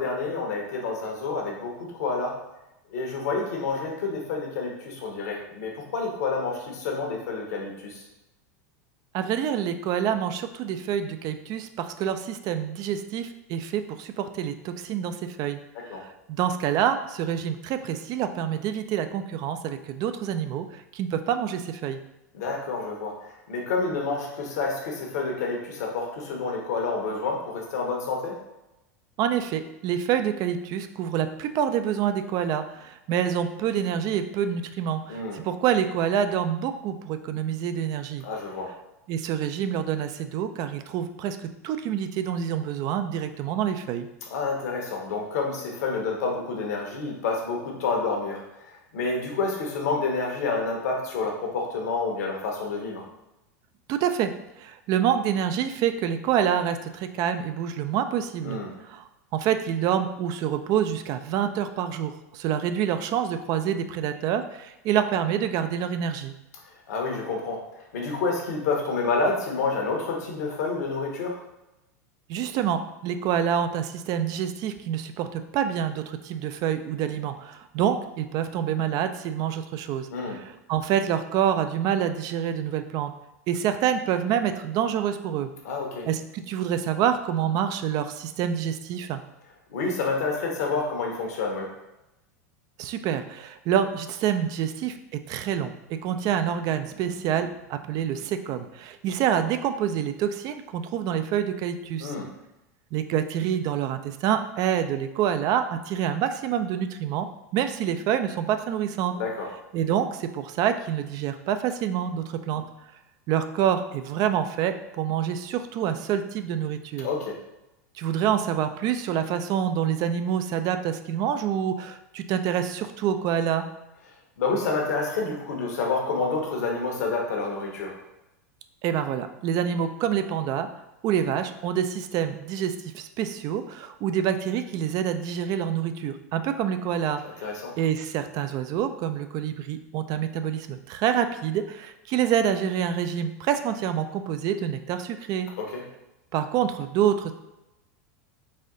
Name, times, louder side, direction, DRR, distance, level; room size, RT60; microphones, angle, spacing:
voice 1, 0.0-2.4 2.9-8.0 15.9-16.1 22.3-28.4 35.1-35.4 38.2-38.7 44.3-53.1 58.4-58.7 66.9-71.4 80.1-80.4 85.6-86.1 89.7-91.7 102.0-102.3 109.2-109.5 117.0-117.4 124.4-128.0 137.2-137.8 145.6-145.8, left 4 dB, 70° left, 0 dB, 1.0 m, -29 dB
voice 2, 9.1-15.6 15.9-22.0 29.2-38.3 39.1-44.1 53.9-54.3 54.6-58.6 58.9-59.0 59.3-66.3 72.3-83.1 83.5-85.5 86.1-89.2 92.8-102.1 102.9-107.3 107.5-109.2 109.7-112.6 113.3-117.1 118.0-123.7 128.8-130.7 131.0-137.2 137.8-145.5 146.3-147.3, right 9 dB, 45° right, 9 dB, 0.4 m, -27 dB
4.1 x 2.6 x 3.7 m, 0.94 s
hypercardioid pair, 90°, 9 cm